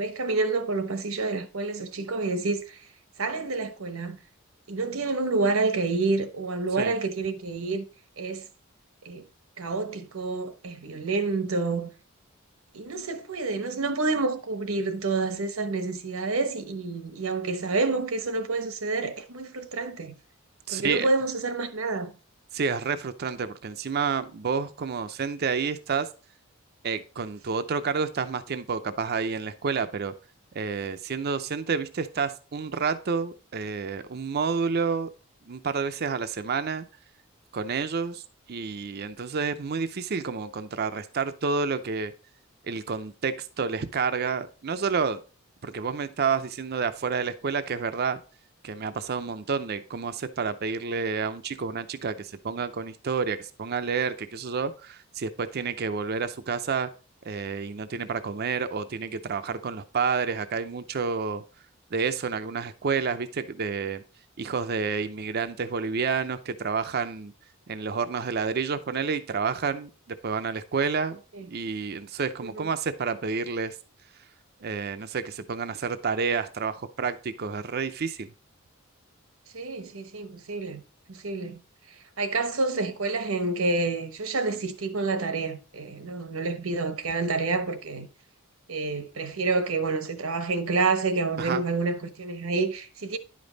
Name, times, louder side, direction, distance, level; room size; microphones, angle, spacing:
voice 1, 0.0-2.8 3.2-4.2 4.7-7.8 8.2-8.4 9.0-9.2 9.6-11.9 12.7-20.2 20.7-22.2 71.3-71.5 72.4-72.7 79.5-80.8 81.1-81.6 82.2-88.1 88.7-93.2, right 3 dB, 80° right, 1.0 m, -28 dB
voice 2, 20.7-21.1 22.5-26.1 26.8-30.1 30.5-35.1 35.5-36.9 37.5-38.2 38.5-42.1 42.7-45.2 45.6-48.2 48.6-56.9 57.3-61.4 61.9-64.0 64.4-67.3 67.7-69.9 70.2-71.2 71.5-73.8 74.6-78.3 91.4-91.6, right 5 dB, 50° right, 0.5 m, -29 dB
10.5 x 5.2 x 3.9 m
head